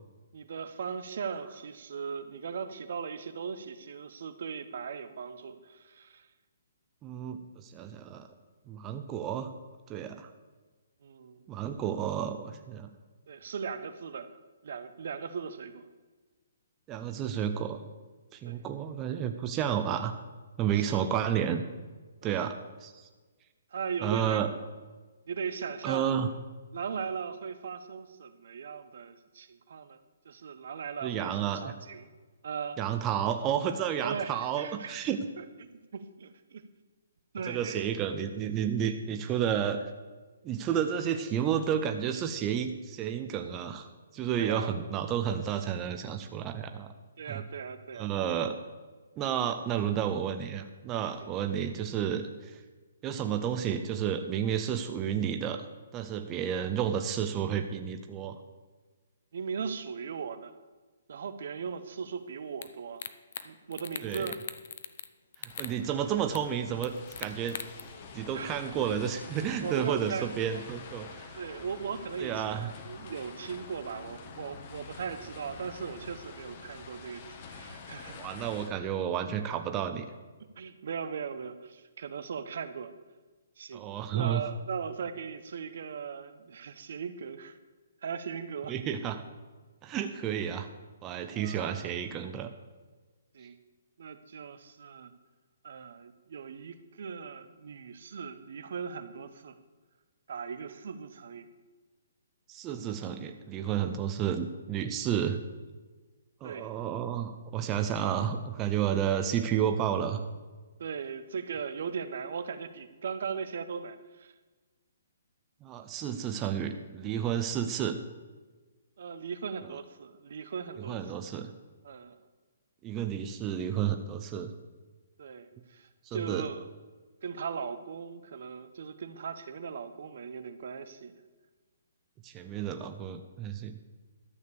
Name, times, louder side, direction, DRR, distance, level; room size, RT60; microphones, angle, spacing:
voice 1, 0.3-6.3 11.0-11.4 13.3-15.9 18.4-18.6 20.7-21.0 23.7-24.6 25.3-26.1 26.7-30.0 30.2-32.1 32.4-32.8 34.0-35.0 35.4-36.6 37.3-37.8 44.4-44.7 47.2-48.1 49.5-49.6 51.2-51.3 59.3-60.5 61.1-63.0 63.4-64.4 68.3-68.6 69.6-70.7 71.3-77.2 77.5-78.5 80.6-82.9 83.6-83.8 84.1-87.6 88.0-88.7 91.3-91.9 93.3-93.6 94.0-95.1 95.6-99.5 100.3-101.5 106.4-106.7 110.8-114.3 119.0-121.2 121.8-122.2 125.2-126.7 127.2-131.2, right 6 dB, 65° right, 10 dB, 0.9 m, -38 dB
voice 2, 7.0-8.3 8.7-9.5 9.9-10.3 11.5-12.9 16.9-17.9 18.3-20.2 20.6-21.6 22.2-22.9 24.0-24.5 25.8-26.3 31.0-31.7 32.8-35.2 37.5-39.8 40.4-43.9 44.1-46.9 47.3-47.4 48.0-48.6 49.2-52.6 53.0-55.6 55.9-58.4 64.0-64.3 65.4-66.9 67.2-67.6 68.1-71.4 72.2-72.7 78.1-80.0 83.7-84.4 88.7-89.2 89.8-90.7 91.0-92.5 102.5-105.4 106.4-110.2 115.6-118.0 120.9-121.5 122.8-124.5 126.1-126.5 132.2-133.8, right 9 dB, 20° right, 6 dB, 0.7 m, -31 dB
sound 1, 62.6-62.7 63.0-63.5 63.7-65.1 65.3-65.7 66.3-66.4 66.8-67.8, left 7 dB, 65° left, 0.7 m, -39 dB
sound 2, 65.5-78.7, left 4 dB, 40° left, 1.4 m, -47 dB
12.5 x 6.6 x 6.8 m, 1.3 s
hypercardioid pair, 155°, 0 cm